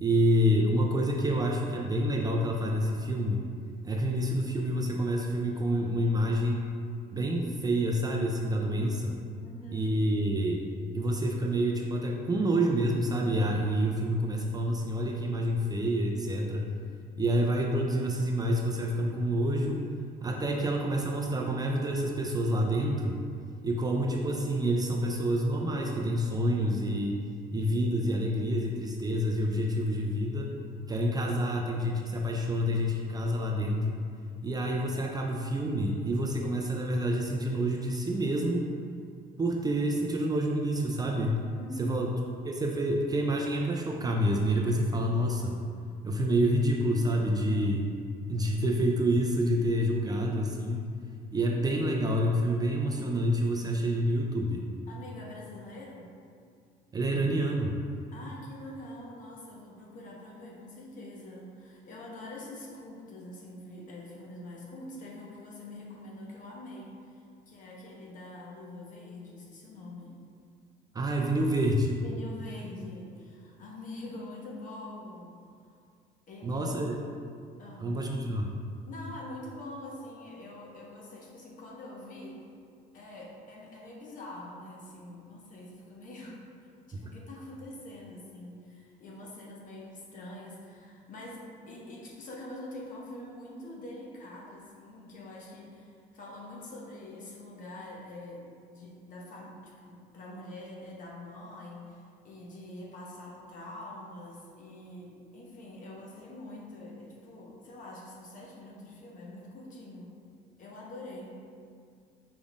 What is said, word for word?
E uma coisa que eu acho que é bem legal que ela faz nesse filme é que no início do filme você começa o filme com uma imagem bem feia, sabe, assim, da doença. Uhum. E, e você fica meio, tipo, até com nojo mesmo, sabe? E aí o filme começa falando assim, olha que imagem feia, etcétera. E aí vai produzindo essas imagens que você vai ficando com nojo, até que ela começa a mostrar como é a vida dessas pessoas lá dentro e como, tipo assim, eles são pessoas normais, que têm sonhos e, e vidas e alegrias e tristezas e objetivos de vida, querem casar, tem gente que se apaixona, tem gente que casa lá dentro. E aí você acaba o filme e você começa, na verdade, a sentir nojo de si mesmo por ter sentido nojo no início, sabe? Você fala, você fez, porque a imagem é pra chocar mesmo, e depois você fala, nossa, eu fui meio ridículo, sabe? De, de ter feito isso, de ter julgado, assim. E é bem legal, é um filme bem emocionante e você acha ele no YouTube. Amigo, é brasileiro? Ele é iraniano. Ah, que legal. Nossa, vou procurar pra ver, com certeza. Eu adoro esses curtas, assim, fi- é, filmes mais curtos. Teve um que você me recomendou que eu amei, que é aquele da Luva Verde, esqueci o nome. Ah, é Vinil Verde. Vinil Verde. Amigo, muito bom. Nossa, Ele. não Ah. pode continuar. Não, é muito bom, assim, eu, eu gostei, tipo assim, quando eu vi, é, é, é meio bizarro, né, assim, não sei, você fica meio, tipo, o que tá acontecendo, assim, e umas cenas meio estranhas, mas, e, e, tipo, só que ao mesmo tempo é um filme muito delicado, assim, que eu acho que fala muito sobre esse lugar, é, de, da família, tipo, pra mulher, né, da mãe, e de repassar traumas, e, enfim, eu gostei muito, é, tipo, sei lá, acho que são sete minutos de filme, é muito curtinho, eu adorei.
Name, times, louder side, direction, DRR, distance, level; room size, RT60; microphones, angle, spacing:
voice 1, 0.0-3.5 3.8-6.7 7.1-9.2 9.7-10.6 10.9-16.7 17.2-19.8 20.2-23.2 23.6-27.2 27.5-30.5 30.9-34.0 34.4-38.7 39.4-41.4 41.8-42.1 42.4-45.6 46.0-47.9 48.3-50.8 51.3-54.6 56.9-57.7 70.9-72.0 76.4-77.0 77.8-78.5 86.9-87.0, equal, 25° right, 0 dB, 0.4 m, -28 dB
voice 2, 9.4-9.9 29.7-29.9 31.1-32.1 41.5-42.1 51.7-52.0 54.9-56.2 58.1-70.2 72.0-75.8 76.3-76.7 77.6-77.9 78.8-82.4 82.9-86.4 86.9-110.1 110.6-111.3, left 1 dB, 50° left, -3 dB, 0.9 m, -45 dB
5.0 x 3.6 x 2.4 m, 2.3 s
cardioid pair, 110°, 17 cm